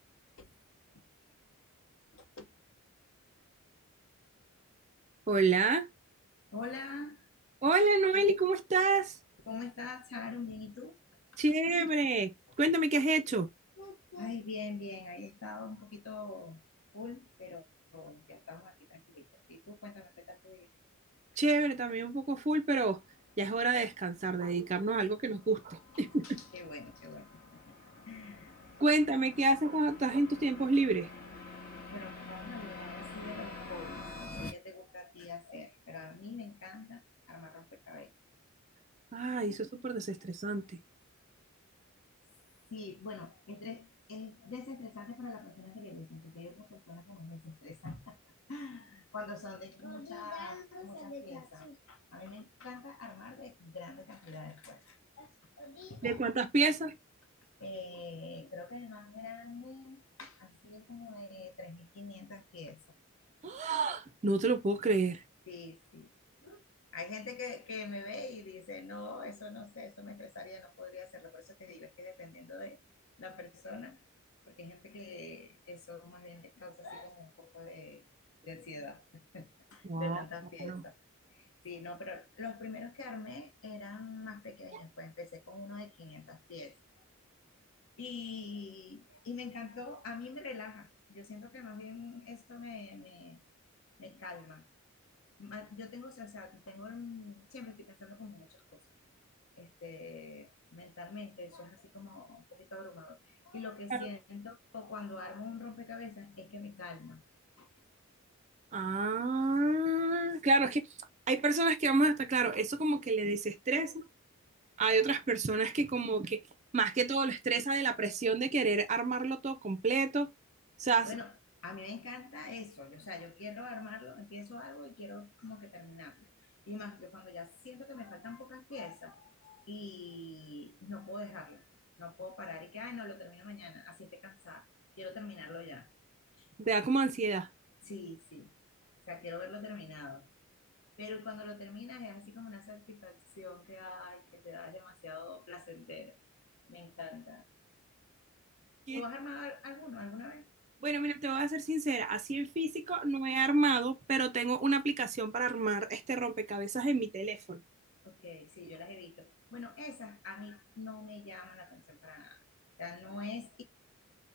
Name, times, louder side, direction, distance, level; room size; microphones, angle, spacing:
voice 1, 2.1-2.5 5.7-5.8 6.5-7.3 8.0-8.3 9.5-11.0 11.6-11.7 13.8-16.6 16.9-17.6 17.9-20.7 25.9-27.7 28.1-28.5 28.9-29.0 31.9-38.1 42.7-48.2 48.5-56.2 57.6-62.8 65.5-66.1 66.4-66.6 66.9-72.8 73.2-74.0 74.5-78.0 78.5-81.0 81.3-86.8 88.0-93.4 94.0-94.6 95.4-98.8 99.6-103.2 103.4-107.2 107.6-107.7 111.5-111.6 113.8-114.0 115.0-115.2 121.0-121.3 121.6-126.3 126.7-131.6 132.0-134.7 135.0-135.9 136.4-136.5 137.8-138.5 139.1-140.3 141.0-146.1 146.7-147.4 148.9-150.5 150.9-151.1 158.0-162.4 162.8-163.6, left 3 dB, 65° left, 0.8 m, -45 dB
voice 2, 5.3-5.9 7.6-9.2 11.4-12.3 12.6-13.5 21.4-23.0 23.4-26.4 28.8-31.1 39.1-40.6 56.0-57.0 63.4-65.2 79.8-80.2 80.6-80.8 103.9-104.1 108.7-110.8 111.3-113.9 114.8-116.4 116.7-120.3 120.8-121.1 136.6-137.5 148.9-149.0 150.8-157.6, right 3 dB, 30° right, 0.4 m, -29 dB
sound 1, 23.0-34.5, left 3 dB, 40° left, 1.0 m, -48 dB
3.9 x 2.1 x 3.4 m
head